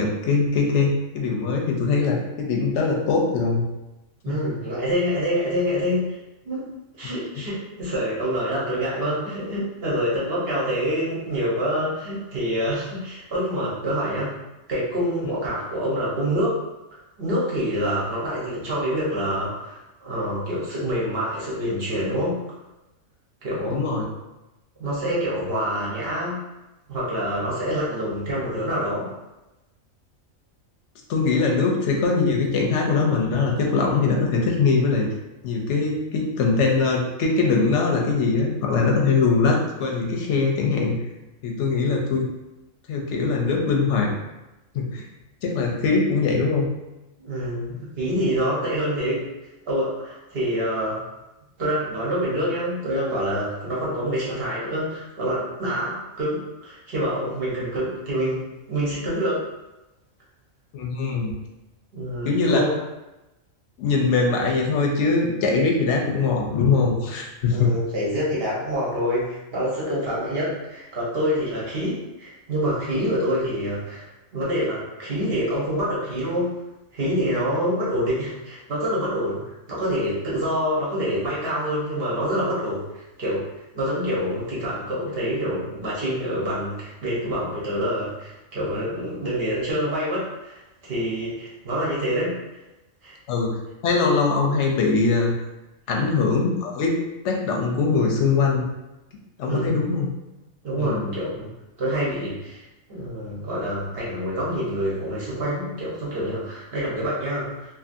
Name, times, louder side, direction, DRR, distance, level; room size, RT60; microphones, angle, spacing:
voice 1, 0.0-3.6 23.7-24.0 31.1-35.1 35.4-41.0 41.4-42.3 42.9-44.1 44.7-45.0 45.4-46.7 60.7-61.3 62.3-62.6 63.8-67.7 93.3-93.6 93.8-95.3 95.9-96.9 97.2-98.6 99.4-100.1 100.8-101.1, left 4 dB, 65° left, 0 dB, 0.8 m, -22 dB
voice 2, 4.2-6.2 6.4-6.7 7.0-14.4 14.7-16.6 17.2-22.4 23.4-23.9 24.8-26.4 26.9-29.1 47.2-49.3 49.7-51.0 51.6-59.4 61.9-62.8 67.5-74.1 74.3-76.5 76.9-92.4 93.0-93.1 99.4-99.8 100.6-101.5 101.8-102.6 102.9-107.7, equal, 50° right, -7 dB, 1.0 m, -26 dB
2.7 x 2.6 x 2.5 m, 0.99 s
omnidirectional pair, 1.4 m